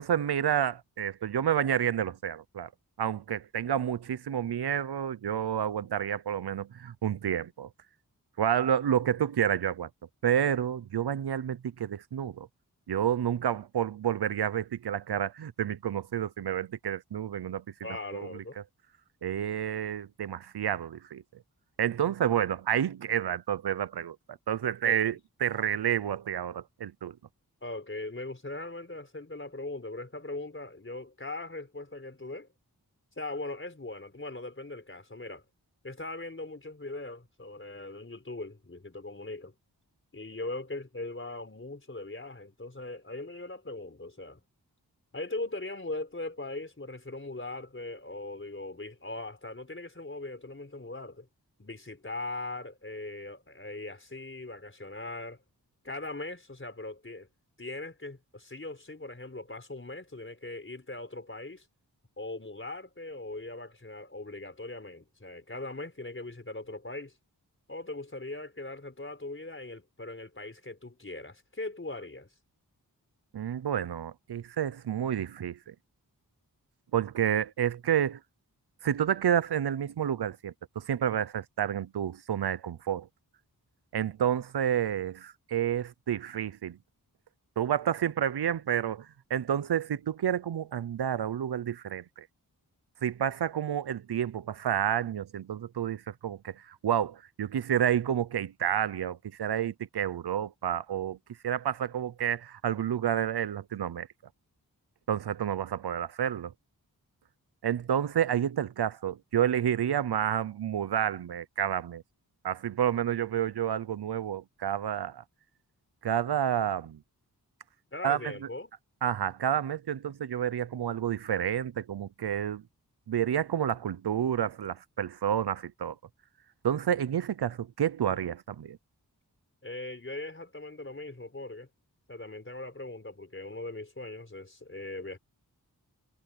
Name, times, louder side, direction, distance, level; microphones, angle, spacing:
voice 1, 0.0-2.7 3.0-7.7 8.4-9.9 10.2-12.5 12.9-17.6 18.1-18.3 19.2-21.2 21.8-24.2 24.5-25.1 25.4-27.1 73.3-75.7 76.9-78.2 78.8-83.1 83.9-86.8 87.6-92.3 93.0-101.2 101.4-104.1 105.1-106.5 107.6-112.0 112.4-115.2 116.0-117.0 118.0-118.2 119.0-122.6 123.1-126.0 126.6-128.8, right 9 dB, 90° right, 0.7 m, -29 dB
voice 2, 17.8-18.6 24.8-25.1 27.6-32.5 33.2-35.4 35.8-39.5 40.1-44.4 45.1-51.3 51.6-55.4 55.8-57.3 57.6-61.7 62.2-67.1 67.7-72.3 117.9-118.7 129.6-131.7 132.1-135.2, left 2 dB, 35° left, 4.3 m, -40 dB
wide cardioid pair, 70°, 38 cm